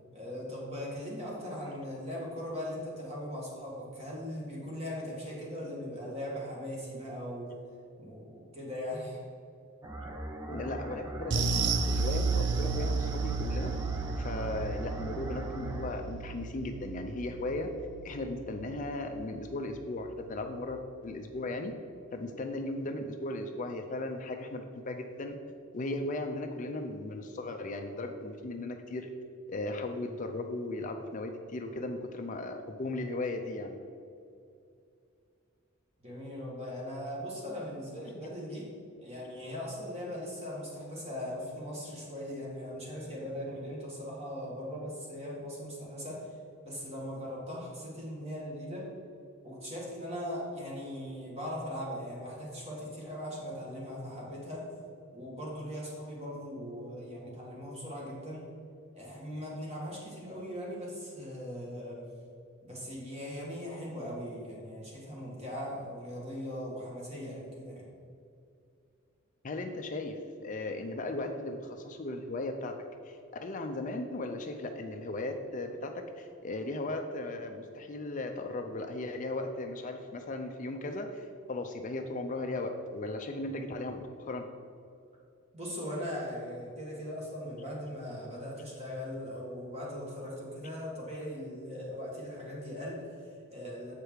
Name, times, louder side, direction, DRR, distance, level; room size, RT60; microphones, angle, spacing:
voice 1, 0.1-7.6 8.0-9.2 36.0-38.7 39.0-46.3 46.6-48.9 49.4-54.7 55.1-58.5 58.9-62.0 62.6-67.9 85.5-93.9, equal, 30° right, -4 dB, 1.9 m, -39 dB
sound 1, 9.8-15.9, right 1 dB, 15° right, 0.6 m, -40 dB
voice 2, 10.5-13.7 14.2-17.7 18.0-21.7 22.1-25.4 25.7-29.1 29.5-33.8 69.4-72.7 73.0-84.4, left 2 dB, 40° left, 5 dB, 0.4 m, -37 dB
sound 2, 11.3-20.0 20.3-20.5 20.9-21.0, right 4 dB, 55° right, 0.5 m, -33 dB
7.5 x 4.9 x 4.6 m, 2.5 s
head